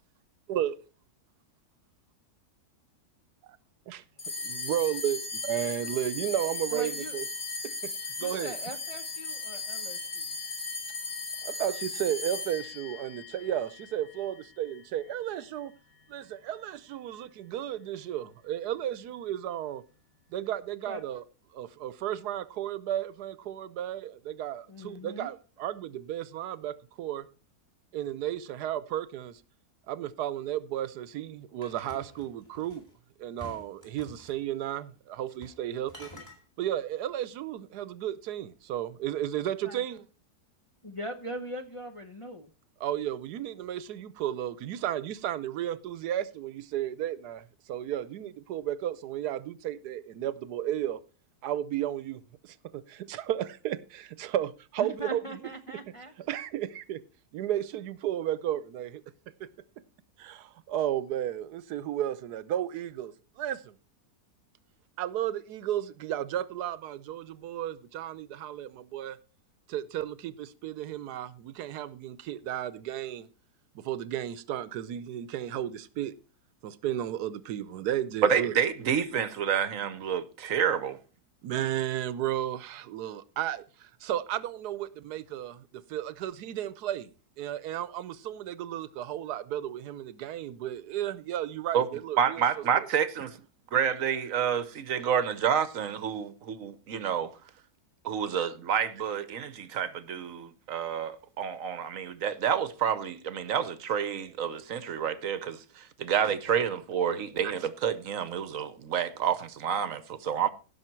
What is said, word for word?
Look, bro, listen, man. Look, you know I'm a Ravens fan. Go ahead. F S U or L S U? I thought she said F S U on the check. Yeah, she said Florida State in the check. L S U, listen, L S U was looking good this year. L S U is on. Um, they got they got a, a, a first round quarterback playing quarterback. They got two. Mm-hmm. They got arguably the best linebacker core in the nation. Harold Perkins. I've been following that boy since he was a high school recruit, and uh, he's a senior now. Hopefully, he stay healthy. But yeah, L S U has a good team. So is is, is that your team? Yep, yep, yep. You already know. Oh yeah, well you need to make sure you pull up because you sound you sounded real enthusiastic when you said that now. So yeah, you need to pull back up. So when y'all do take that inevitable L, I will be on you. so, so hope, hope you, you make sure you pull back up, Renee. Oh man, let's see who else in there. Go Eagles! Listen, I love the Eagles because y'all dropped a lot about Georgia boys, but y'all need to holler at my boy. T- tell him to keep his spit in his mouth. We can't have him getting kicked out of the game before the game starts because he, he can't hold his spit from spitting on other people. They just, but they, they defense without him look terrible. Man, bro, look, I so I don't know what to make of the feel because he didn't play, yeah, and I'm, I'm assuming they're gonna look a whole lot better with him in the game. But yeah, yeah, you're right. Well, look, my my, my Texans grabbed a uh, C J Gardner Johnson, who who you know. who was a light bud energy type of dude uh, on, on, I mean, that that was probably, I mean, that was a trade of the century right there because the guy they traded him for, he they ended up cutting him. It was a whack offensive lineman. So I'm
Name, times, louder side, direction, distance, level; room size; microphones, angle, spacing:
sound 1, 4.2-14.8, left 3 dB, 80° left, 3.7 m, -37 dB
voice 1, 4.4-7.2 7.6-7.9 8.2-8.5 11.4-15.7 16.1-19.8 20.3-21.2 21.5-27.3 27.9-29.4 29.9-32.9 33.2-36.1 36.6-40.0 42.8-47.4 47.7-51.0 51.4-55.4 55.7-55.8 56.3-57.0 57.3-59.0 59.4-59.5 59.8-59.9 60.2-63.7 65.0-69.2 69.7-73.3 73.7-76.1 76.6-78.5 81.4-87.1 87.4-92.4 92.8-92.9, right 11 dB, 85° right, 1.2 m, -33 dB
voice 2, 6.7-7.2 8.2-10.3 20.9-21.0 24.7-25.3 39.6-39.8 40.8-42.5 54.8-56.1, right 1 dB, 30° left, 0.6 m, -40 dB
sound 2, 31.6-32.9 33.4-34.4 35.3-35.6 35.9-36.4, equal, 10° left, 3.8 m, -48 dB
voice 3, 78.3-81.0 91.7-91.8 92.2-93.4 93.7-97.3 98.0-110.5, right 8 dB, 65° right, 1.2 m, -29 dB
17.0 x 6.0 x 4.4 m
omnidirectional pair, 1.7 m